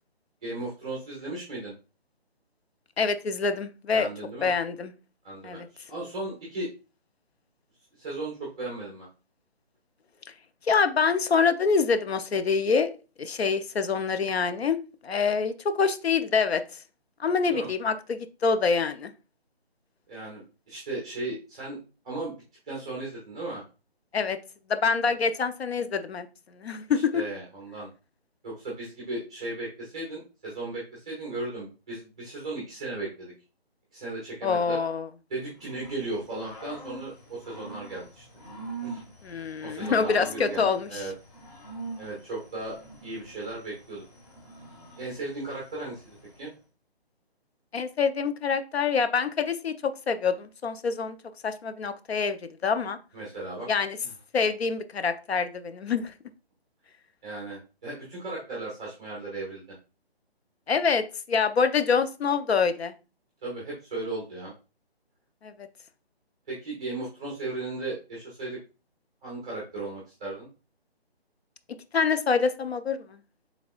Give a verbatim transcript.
Game of Thrones'u izlemiş miydin? Evet, izledim ve Beğendin, çok değil mi? beğendim. Ben de ben. Evet. Ama son iki sezonu çok beğenmedim ben. Ya ben sonradan izledim o seriyi, şey sezonları yani. Ee, çok hoş değildi evet. Ama ne Değil mi? bileyim aktı gitti o da yani. Yani işte şey sen ama bittikten sonra izledin değil mi? Evet, da ben daha geçen sene izledim hepsini. İşte ondan. Yoksa biz gibi şey bekleseydin, sezon bekleseydin görürdüm. Biz bir sezon iki sene bekledik. İki sene de çekemediler. Oo. Dedik ki ne geliyor falan filan, sonra o sezonlar geldi işte. O Hmm, o sezonlardan biraz biri kötü geldi. olmuş. Evet. Evet, çok daha iyi bir şeyler bekliyorduk. En sevdiğin karakter hangisiydi peki? En sevdiğim karakter ya ben Khaleesi'yi çok seviyordum. Son sezon çok saçma bir noktaya evrildi ama Mesela bak. yani sevdiğim bir karakterdi benim. Yani ya bütün karakterler saçma yerlere evrildi. Evet ya bu arada Jon Snow da öyle. Tabii hep öyle oldu ya. Evet. Peki Game of Thrones evreninde yaşasaydık hangi karakter olmak isterdin? İki tane söylesem olur mu?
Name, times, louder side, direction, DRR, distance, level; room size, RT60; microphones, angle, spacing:
voice 1, 0.4-1.7 3.9-4.5 5.2-6.7 8.0-9.1 17.5-17.7 20.1-21.8 22.0-22.3 22.6-23.6 26.9-27.9 28.4-33.3 33.9-34.8 35.3-38.2 38.8-39.0 39.6-41.1 42.0-42.8 43.0-44.0 45.0-46.5 53.1-53.7 57.2-59.7 63.4-64.5 66.5-68.6 69.2-70.5, right 2 dB, 5° right, -5 dB, 0.5 m, -36 dB
voice 2, 3.0-4.1 4.4-4.9 5.4-5.7 10.6-12.9 13.2-14.8 15.0-16.6 17.2-19.1 24.1-24.4 24.7-26.3 26.6-27.2 34.4-35.1 39.2-41.0 47.7-51.2 51.4-52.4 52.6-53.0 53.7-54.0 54.3-56.1 60.7-62.9 65.4-65.5 71.9-73.2, left 5 dB, 75° left, 10 dB, 0.5 m, -26 dB
Growling / Cricket, 35.6-46.5, right 2 dB, 40° left, 1.5 m, -44 dB
4.8 x 3.4 x 2.4 m, 0.32 s
figure-of-eight pair, 150°, 32 cm